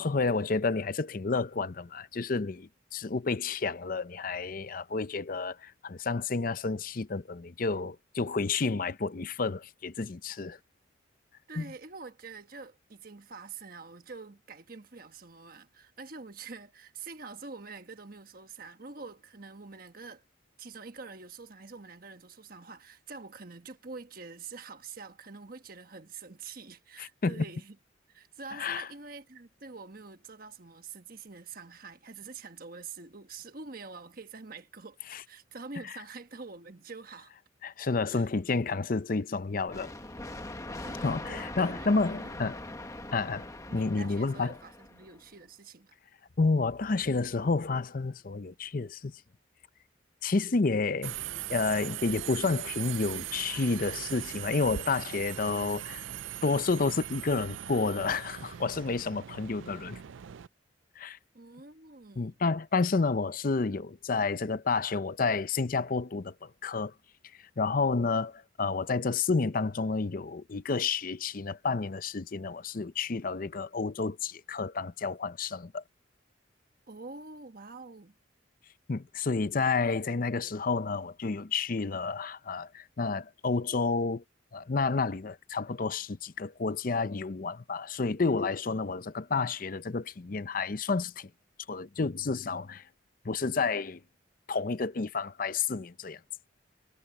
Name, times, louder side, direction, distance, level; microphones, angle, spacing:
voice 1, 0.0-10.6 11.6-11.7 27.0-27.4 28.6-28.9 35.1-35.2 37.6-39.9 41.0-42.6 43.1-44.5 46.4-49.1 50.2-51.2 51.5-56.0 56.4-60.0 61.0-61.2 62.2-66.9 67.6-75.8 78.9-84.2 84.5-91.3 91.7-92.8 93.2-94.0 94.5-96.2, left 4 dB, 45° left, 0.6 m, -30 dB
voice 2, 11.5-20.2 20.6-27.8 28.1-35.0 35.3-37.3 38.1-38.3 40.8-42.5 43.7-45.9 61.3-62.3 76.9-78.1, right 4 dB, 50° right, 1.3 m, -46 dB
sound 1, 39.7-45.3, left 1 dB, 15° left, 1.3 m, -41 dB
Subway metro underground, 51.0-60.5, right 11 dB, 85° right, 0.4 m, -40 dB
head